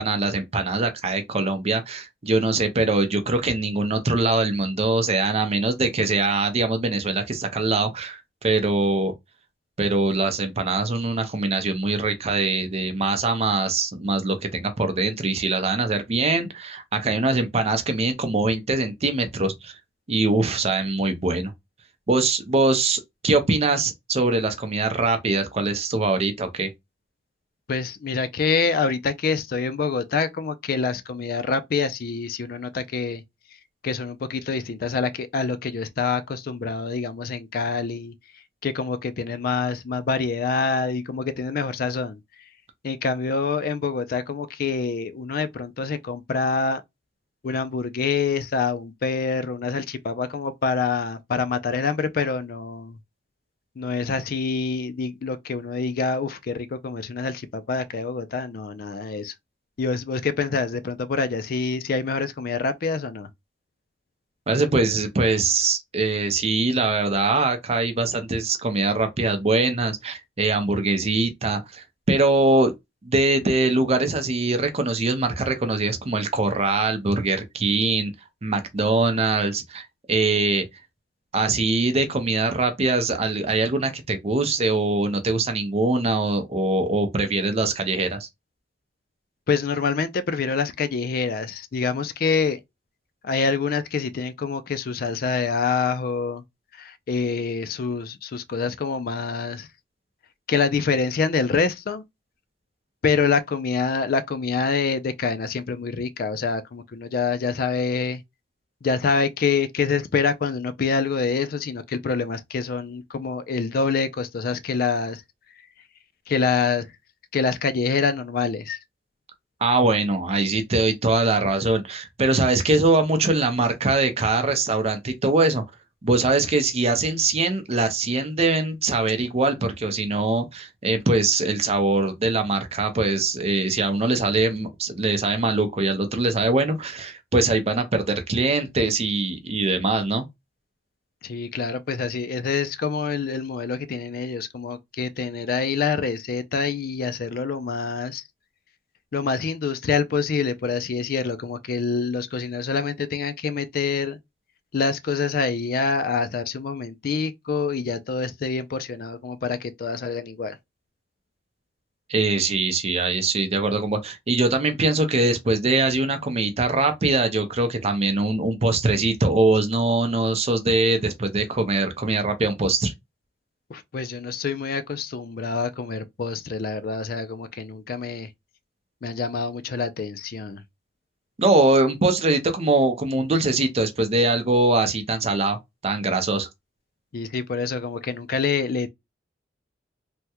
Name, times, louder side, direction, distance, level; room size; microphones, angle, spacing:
voice 1, 0.0-9.1 9.8-19.7 20.1-21.5 22.1-26.7 64.5-72.7 73.0-78.1 78.4-80.6 81.3-88.3 119.6-125.6 126.0-140.3 162.1-172.9 181.4-185.6 185.8-186.5, right 3 dB, 35° right, 0.6 m, -22 dB
voice 2, 27.7-33.2 33.8-38.1 38.6-42.2 42.8-46.8 47.4-53.0 53.8-59.3 59.8-63.3 89.5-92.6 93.2-96.4 96.7-99.7 100.5-102.0 103.0-108.2 108.8-115.2 116.3-116.9 117.3-118.8 141.2-148.2 149.1-154.2 154.7-160.6 173.7-178.3 179.0-180.6 187.1-188.9, left 5 dB, 55° left, 0.4 m, -26 dB
3.4 x 2.2 x 2.7 m
head